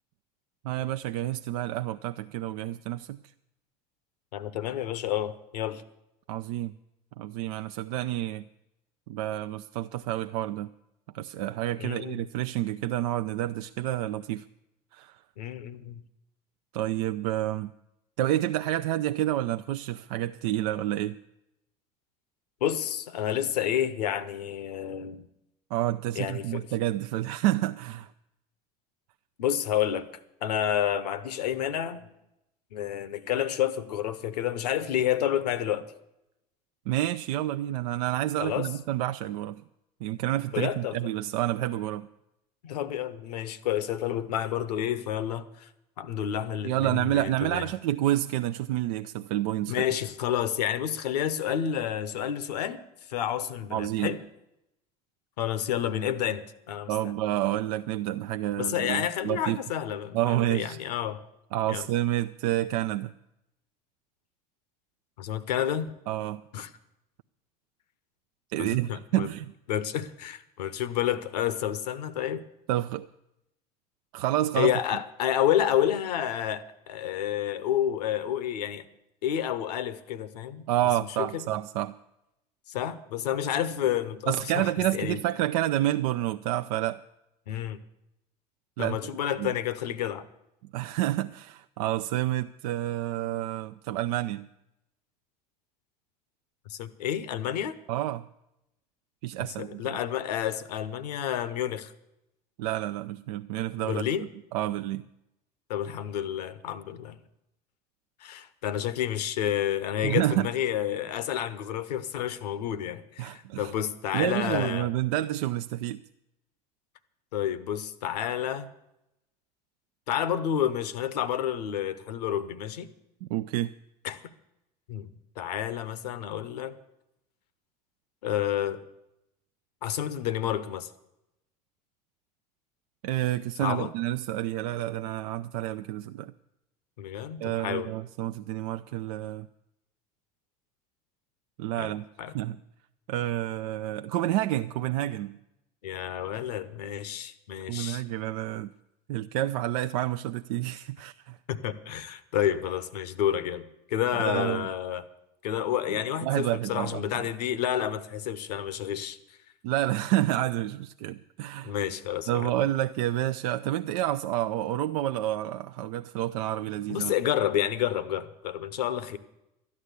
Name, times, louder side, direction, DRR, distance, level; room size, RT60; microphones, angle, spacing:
voice 1, 0.6-3.2 6.3-6.7 7.2-8.5 9.1-10.7 11.1-14.4 14.9-15.2 16.7-17.7 18.2-21.2 25.7-28.1 36.9-39.6 40.0-42.1 46.6-49.8 53.7-54.2 56.9-59.6 60.1-60.8 61.5-63.1 66.1-66.4 68.5-69.5 72.7-73.1 74.1-74.7 80.7-81.9 84.3-87.0 88.8-89.0 89.4-89.5 90.7-94.5 97.9-98.3 99.2-100.0 102.6-104.0 104.5-105.0 110.0-110.5 113.2-113.7 114.1-116.0 123.2-123.7 133.0-136.3 137.4-139.5 141.6-142.1 142.3-142.6 143.1-145.4 147.7-148.7 149.1-151.4 154.2-154.7 156.2-157.3 159.6-161.7 162.3-167.1, right 14 dB, 70° right, 9 dB, 0.4 m, -29 dB
voice 2, 4.3-5.8 11.8-12.2 15.4-16.0 22.6-25.3 26.1-26.6 29.4-30.1 30.4-32.1 32.7-35.9 38.4-38.7 40.5-41.0 42.6-45.7 46.0-47.7 49.7-52.8 53.1-54.2 55.4-57.1 58.6-61.2 61.7-61.9 65.2-65.9 66.5-66.7 68.6-69.3 69.7-72.4 74.5-78.8 79.2-80.6 81.2-81.4 82.7-85.2 87.5-87.8 88.8-90.3 96.7-97.7 99.6-101.9 103.8-104.3 105.7-107.2 108.2-114.9 117.3-118.7 120.1-122.9 124.0-124.2 124.9-125.1 125.4-126.8 128.2-128.8 129.8-130.9 133.6-133.9 137.0-137.9 141.8-141.9 142.2-142.3 145.8-148.0 151.5-155.0 155.4-159.2 161.6-162.5 166.9-169.2, left 10 dB, 80° left, 15 dB, 0.9 m, -30 dB
13.0 x 9.6 x 8.2 m, 0.88 s
hypercardioid pair, 75°, 20 cm